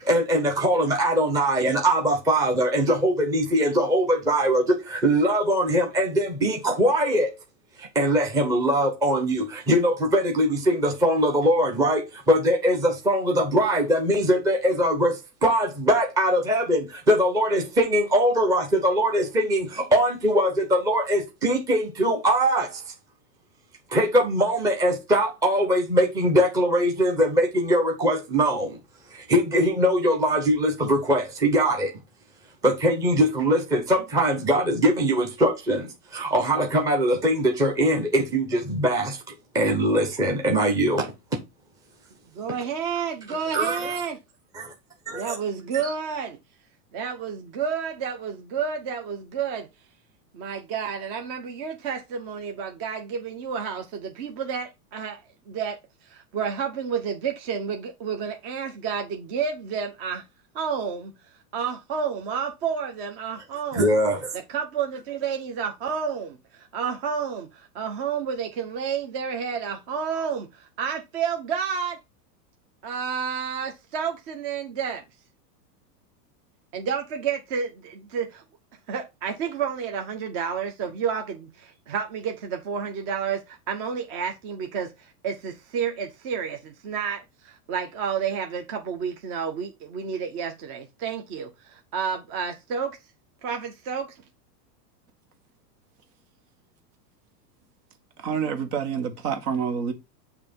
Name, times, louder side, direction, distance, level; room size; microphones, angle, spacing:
voice 1, 0.0-7.3 7.8-22.8 23.9-28.8 29.1-31.9 32.6-39.2 39.5-41.1 43.5-43.9 44.6-44.7 45.1-45.3 63.7-64.4, equal, 5° right, 0.7 m, -22 dB
voice 2, 42.3-44.2 45.1-46.4 46.9-49.7 50.3-55.8 56.1-60.2 60.5-61.1 61.5-63.9 64.3-72.0 72.8-75.0 76.7-78.4 78.9-93.0 93.4-94.1, right 6 dB, 35° right, 0.9 m, -30 dB
voice 3, 98.2-99.9, right 7 dB, 65° right, 1.7 m, -27 dB
6.7 x 2.9 x 5.1 m
supercardioid pair, 155°, 49 cm